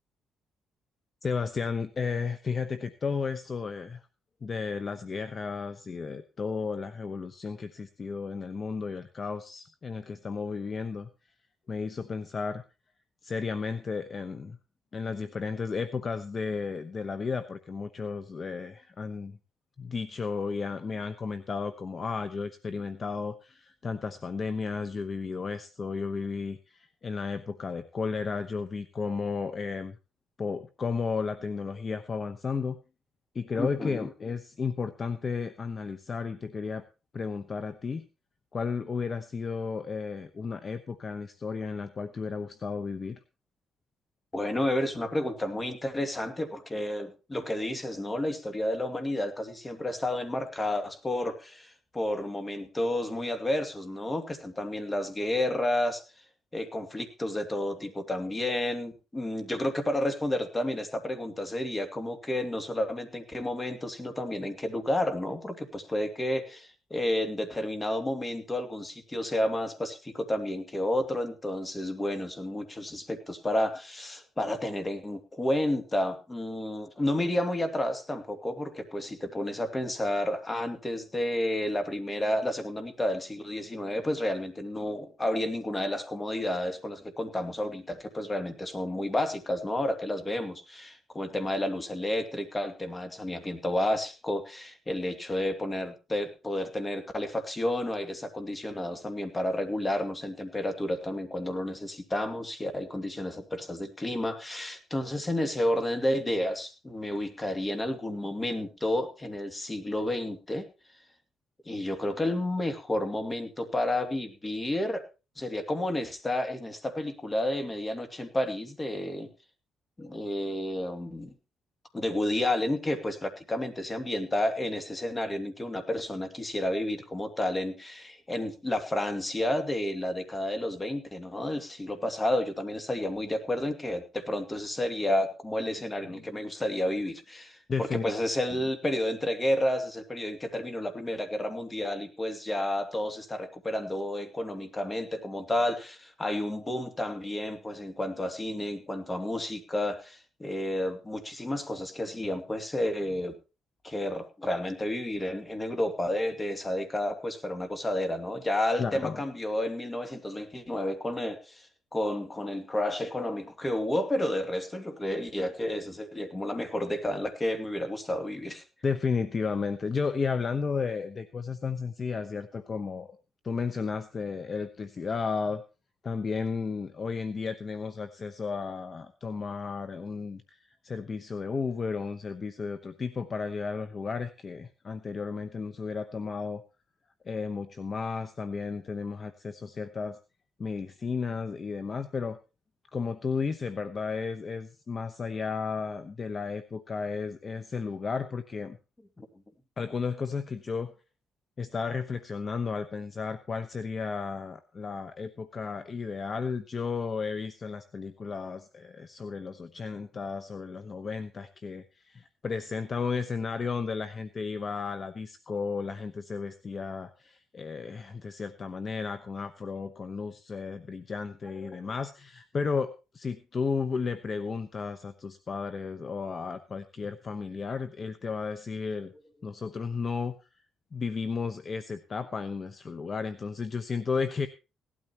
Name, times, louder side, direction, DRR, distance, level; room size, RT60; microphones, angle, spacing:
voice 1, 1.2-4.1 4.4-11.1 11.7-12.6 13.2-14.6 14.9-19.4 19.8-30.0 30.4-32.8 33.3-36.8 37.1-38.1 38.5-43.2 137.7-138.1 158.8-159.2 168.8-173.2 173.4-175.6 176.0-186.6 187.2-190.2 190.6-192.4 192.9-198.8 199.8-200.9 201.6-229.1 229.4-230.3 230.9-234.5, left 5 dB, 40° left, 10 dB, 1.0 m, -33 dB
voice 2, 33.6-34.1 44.3-56.0 56.5-110.6 111.7-115.0 115.4-119.3 120.0-121.3 121.9-153.3 153.8-161.7 161.9-168.6 199.2-199.3 221.6-221.8, left 1 dB, 20° left, 7 dB, 2.5 m, -31 dB
17.5 x 12.5 x 3.0 m, 0.30 s
cardioid pair, 90°, 0 cm